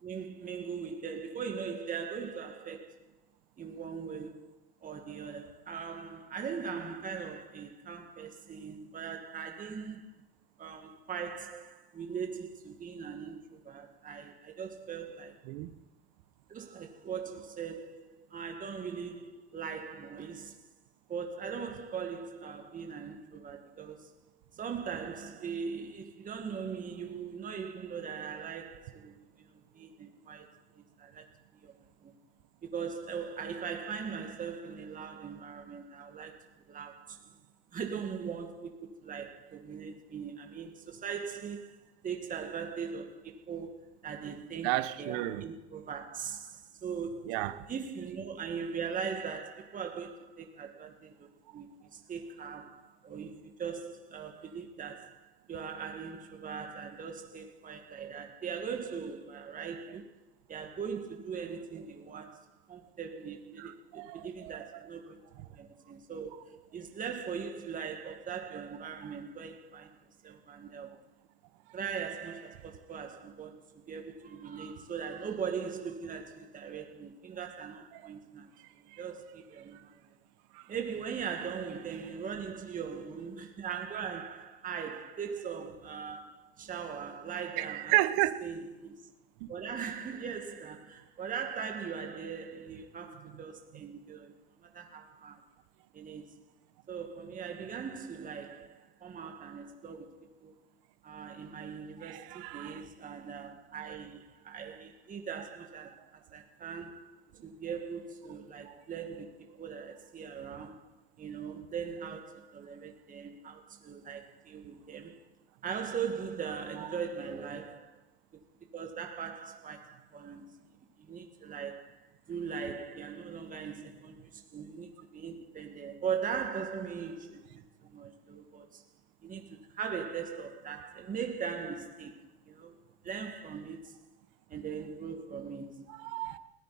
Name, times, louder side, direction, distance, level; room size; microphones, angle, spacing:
voice 1, 0.0-3.1 3.6-10.2 10.6-15.4 16.5-20.7 21.1-32.1 32.6-37.4 37.7-60.2 60.5-71.0 71.7-80.0 80.7-88.0 88.4-89.0 89.5-94.3 94.6-95.5 95.9-96.5 96.9-100.5 101.0-115.2 115.6-118.0 118.3-120.6 121.0-127.4 127.8-128.8 129.2-132.8 133.0-134.0 134.5-135.9, right 6 dB, 25° right, 2.1 m, -40 dB
voice 2, 44.6-45.4 47.3-47.6 63.6-64.7 77.9-78.1 78.6-79.0 79.7-79.8 80.5-80.7 87.6-88.4 89.4-89.5 102.0-102.8 108.7-108.8 135.9-136.4, right 17 dB, 60° right, 1.2 m, -33 dB
20.0 x 15.0 x 4.3 m
hypercardioid pair, 110°, 32 cm